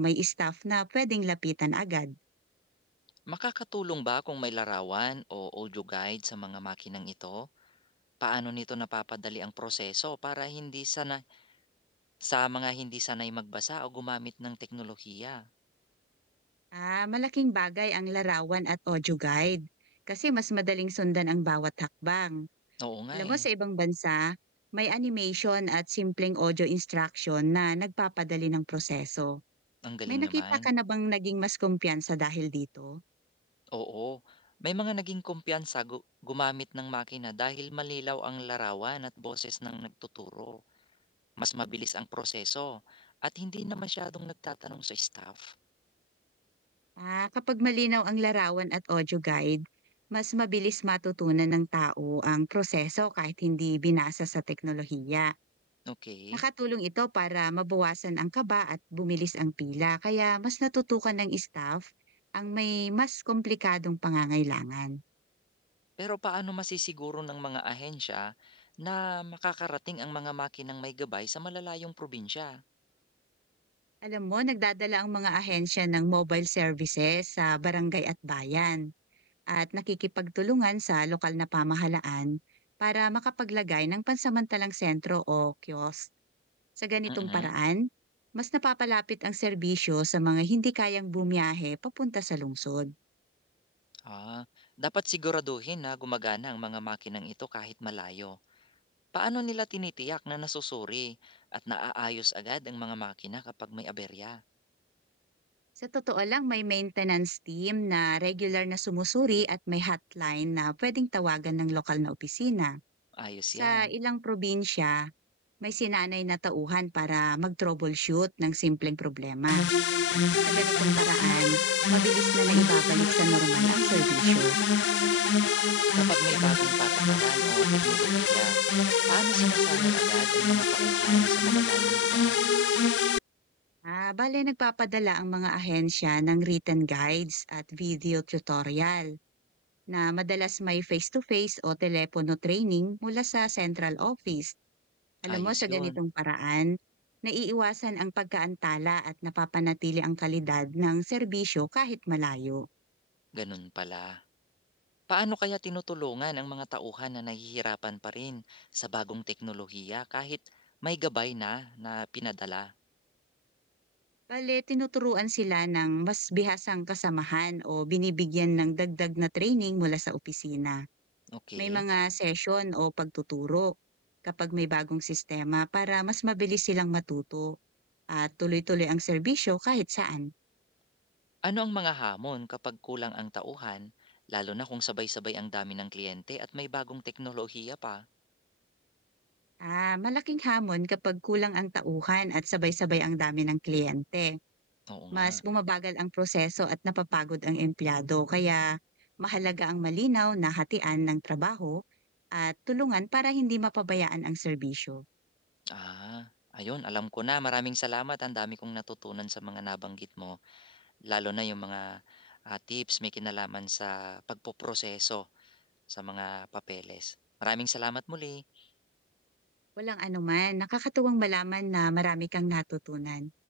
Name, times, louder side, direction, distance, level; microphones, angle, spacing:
voice 1, 0.0-2.1 16.7-19.7 20.1-22.5 23.1-24.4 24.7-29.4 30.1-33.0 47.0-49.7 50.1-55.3 56.3-61.9 62.3-65.0 74.0-78.9 79.5-82.4 82.8-86.1 86.8-87.9 88.3-92.9 105.8-112.8 113.6-115.1 115.6-119.7 120.4-121.6 121.9-124.6 133.8-139.2 139.9-144.5 145.2-146.8 147.2-152.7 164.3-170.9 171.6-173.7 174.2-177.6 178.1-180.3 189.6-194.4 195.1-198.8 199.2-201.8 202.3-205.0 219.8-223.3, right 3 dB, 75° right, 1.1 m, -29 dB
voice 2, 3.3-7.5 8.2-11.4 12.2-15.4 22.8-23.4 29.8-30.7 33.7-40.6 41.4-45.5 55.9-56.4 66.0-72.6 87.1-87.5 94.0-98.4 99.1-104.4 113.2-113.9 120.1-120.7 125.9-132.4 145.2-146.0 153.3-154.2 155.1-162.7 171.3-171.8 181.4-188.0 194.9-195.4 205.7-215.6 215.9-217.1 217.4-218.7, left 3 dB, 30° left, 1.9 m, -35 dB
sound 1, 119.5-133.2, left 7 dB, 85° left, 0.4 m, -25 dB
head